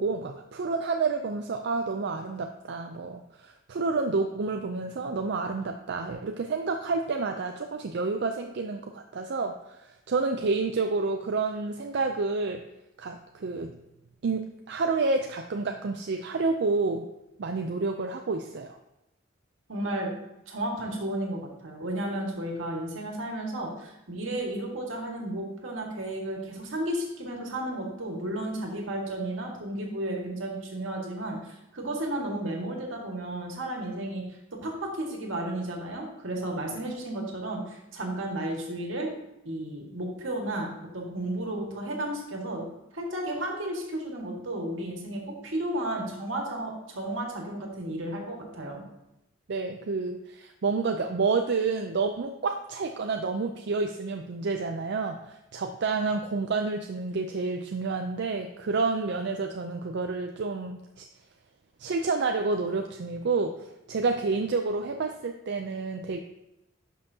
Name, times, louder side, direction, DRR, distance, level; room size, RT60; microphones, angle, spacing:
voice 1, 0.0-12.6 13.0-13.7 14.2-17.1 17.4-18.8 49.5-61.1 61.8-66.2, right 4 dB, 60° right, 4 dB, 0.5 m, -29 dB
voice 2, 19.7-20.1 20.5-34.2 34.5-39.1 39.5-42.6 42.9-48.8, right 1 dB, 80° right, 0 dB, 1.8 m, -33 dB
11.5 x 5.5 x 2.8 m, 0.90 s
head